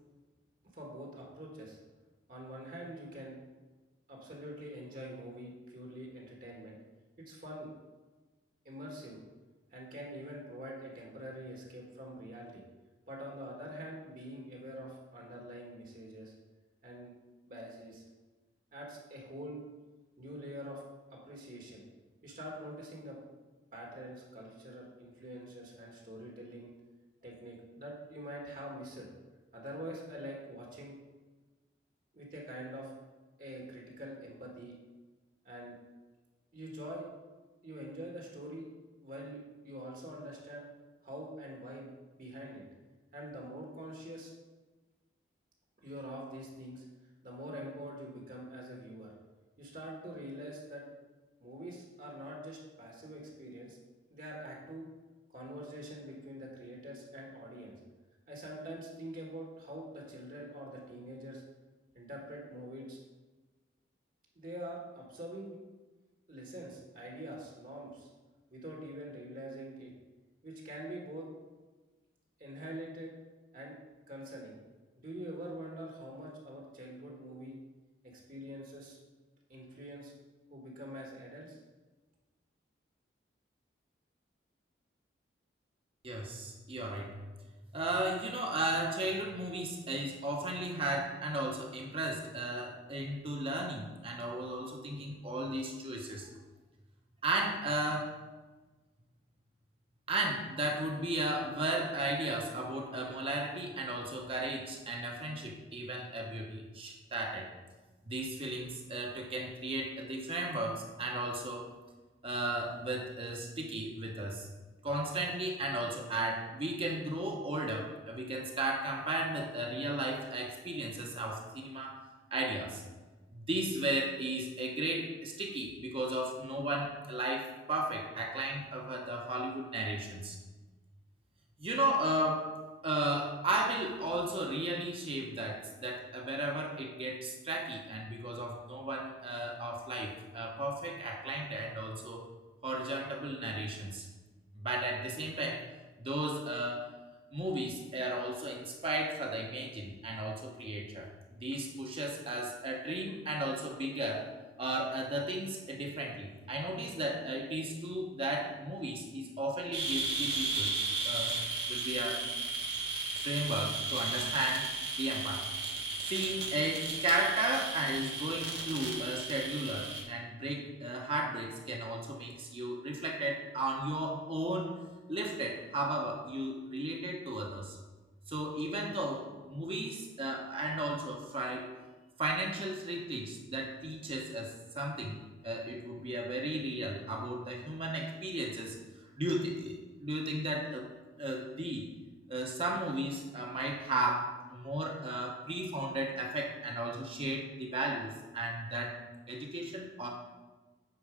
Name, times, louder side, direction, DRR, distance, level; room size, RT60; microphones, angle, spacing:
voice 1, 0.7-1.8 2.3-3.3 4.1-6.8 7.2-7.7 8.6-9.2 9.7-12.6 13.1-16.3 16.8-17.1 17.5-18.0 18.7-19.6 20.2-20.8 21.1-21.8 22.2-23.2 23.7-26.7 27.2-29.1 29.5-30.9 32.1-32.9 33.4-34.7 35.4-35.8 36.5-37.0 37.6-38.7 39.0-40.7 41.0-41.9 42.2-42.6 43.1-44.3 45.8-46.8 47.2-49.1 49.6-50.8 51.4-53.8 54.1-54.9 55.3-57.8 58.3-61.4 61.9-63.0 64.3-65.6 66.3-68.1 68.5-69.9 70.4-71.3 72.4-73.1 73.5-73.8 74.1-74.6 75.0-77.6 78.0-79.0 79.5-80.1 80.5-81.6, equal, 45° right, -1 dB, 1.5 m, -45 dB
voice 2, 86.0-87.2 87.7-96.3 97.2-98.2 100.1-107.5 108.1-111.8 112.2-114.5 114.8-122.0 122.3-122.8 123.3-130.4 131.6-132.5 132.8-142.3 142.6-144.1 144.6-145.6 146.0-146.9 147.3-151.1 151.4-154.3 154.6-160.7 161.0-161.4 161.7-162.3 163.2-165.5 166.1-174.8 175.1-177.8 178.3-181.7 182.2-185.2 185.4-188.8 189.2-190.9 191.2-191.9 192.3-199.0 199.3-200.1, right 1 dB, 30° right, 1 dB, 1.0 m, -35 dB
sound 1, 159.7-170.0, right 3 dB, 60° right, 1.5 m, -35 dB
9.0 x 4.3 x 5.1 m, 1.2 s
head